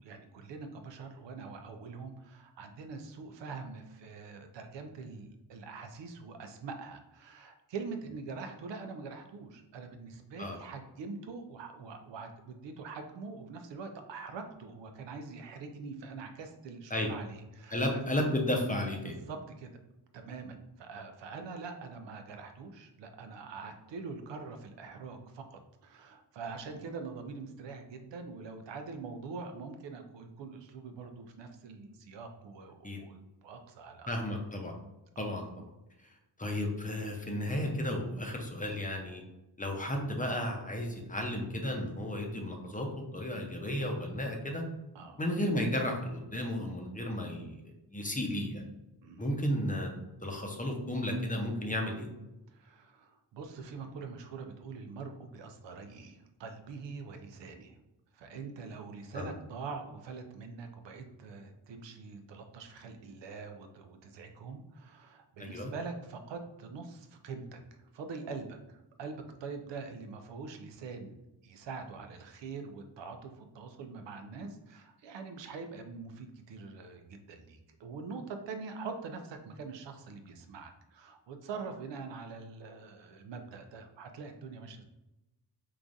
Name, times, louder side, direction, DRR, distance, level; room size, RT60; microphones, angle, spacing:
voice 1, 0.0-17.8 19.0-19.7 20.1-34.1 35.2-35.4 44.9-45.2 49.0-49.2 52.5-57.8 58.1-71.1 71.4-84.8, right 4 dB, 90° right, 6 dB, 0.6 m, -44 dB
voice 2, 17.7-19.1 32.8-33.0 34.1-34.7 35.2-35.7 36.4-39.2 39.6-42.9 43.1-44.6 45.2-47.6 47.9-48.6 49.2-52.1 59.1-59.3 65.4-65.7, left 1 dB, 20° left, 1 dB, 0.7 m, -33 dB
4.8 x 2.4 x 2.6 m, 0.95 s
cardioid pair, 70°, 42 cm